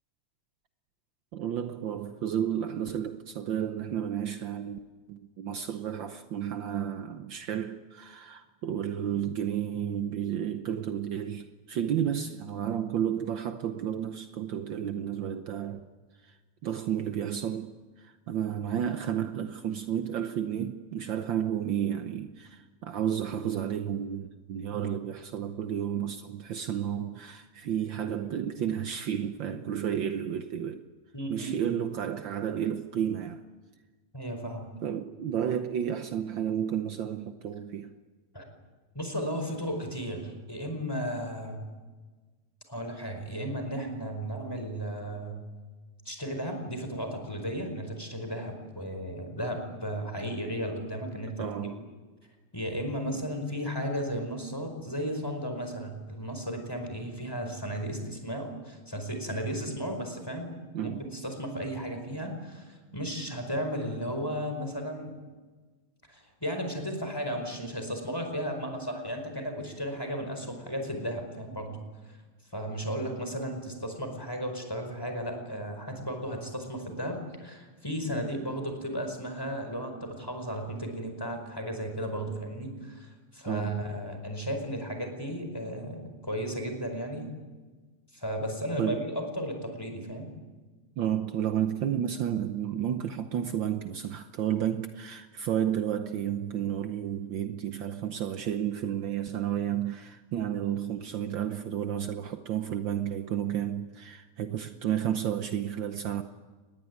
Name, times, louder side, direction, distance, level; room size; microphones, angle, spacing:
voice 1, 1.3-4.8 5.1-15.8 16.2-16.3 16.6-17.7 18.0-30.8 31.3-33.4 34.8-37.9 51.4-51.8 60.7-61.0 83.5-83.8 88.8-89.0 91.0-106.2, right 9 dB, 80° right, 1.0 m, -32 dB
voice 2, 31.1-31.7 34.1-34.7 38.3-38.4 38.9-41.7 42.7-45.4 46.0-51.7 52.5-60.5 60.8-65.1 66.1-71.8 72.1-72.2 72.5-87.3 88.1-90.3, equal, 5° left, 4.6 m, -34 dB
25.5 x 20.5 x 9.5 m
omnidirectional pair, 3.4 m